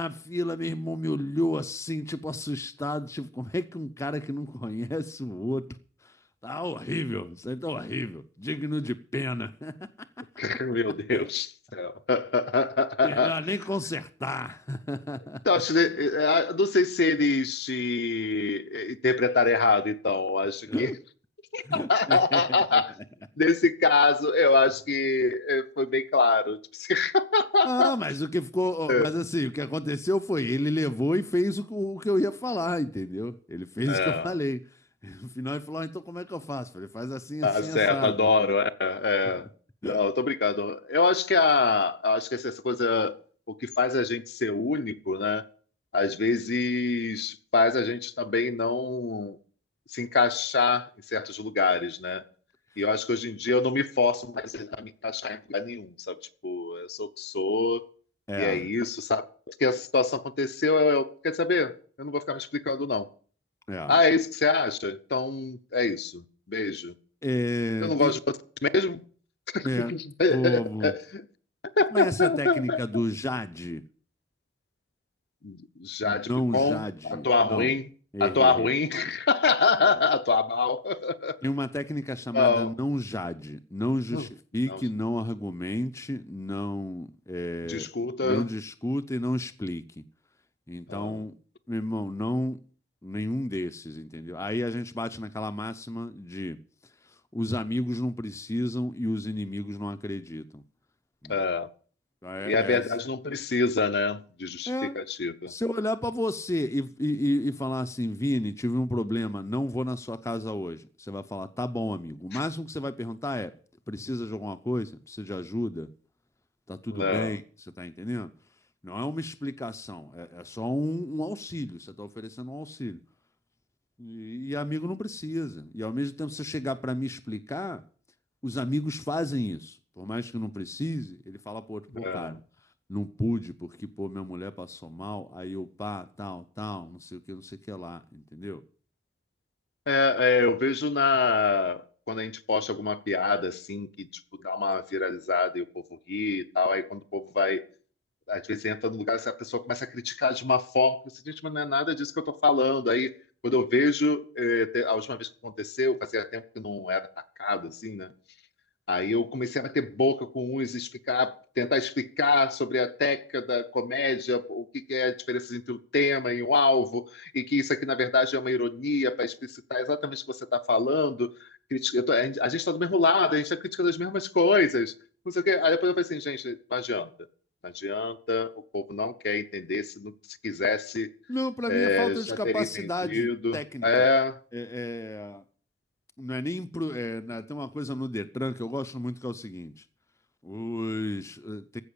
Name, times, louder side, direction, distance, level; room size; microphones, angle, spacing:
voice 1, 0.0-5.6 6.0-6.2 6.4-9.9 10.2-10.3 11.1-11.3 13.0-15.4 20.7-21.0 21.6-22.8 27.6-34.6 35.0-38.6 39.8-40.0 58.3-58.6 63.7-64.0 67.2-68.1 69.6-69.9 70.3-70.9 71.9-73.8 76.0-77.7 78.1-78.7 79.8-80.0 81.4-87.9 88.2-90.0 90.7-91.4 91.7-92.6 93.0-96.6 97.0-100.6 101.2-101.4 102.2-102.8 104.7-105.0 105.5-113.5 113.9-115.9 116.7-118.3 118.8-123.0 124.0-127.8 128.4-132.3 132.9-138.6 181.3-184.1 184.5-185.4 186.2-189.8 190.4-191.8, left 1 dB, 15° left, 0.6 m, -32 dB
voice 2, 10.4-11.5 11.7-13.4 15.4-20.9 21.5-22.9 23.4-27.9 28.9-29.1 33.9-34.3 37.4-39.5 39.8-43.2 43.5-45.4 45.9-49.4 49.9-52.2 52.8-56.2 56.4-57.9 58.4-63.1 63.9-66.9 67.8-68.2 68.6-69.0 69.5-71.2 71.8-72.8 75.4-77.9 78.2-81.4 82.3-82.7 84.1-84.3 84.7-84.8 87.7-88.4 90.9-91.2 101.3-101.7 102.4-105.5 116.9-117.3 131.9-132.4 139.9-144.1 144.4-145.7 146.1-147.6 148.3-153.1 153.4-157.1 157.4-158.1 158.9-171.3 171.7-174.9 175.3-177.1 177.6-180.1 180.4-181.1 181.7-184.4, left 3 dB, 60° left, 0.8 m, -25 dB
15.5 x 6.1 x 8.5 m
head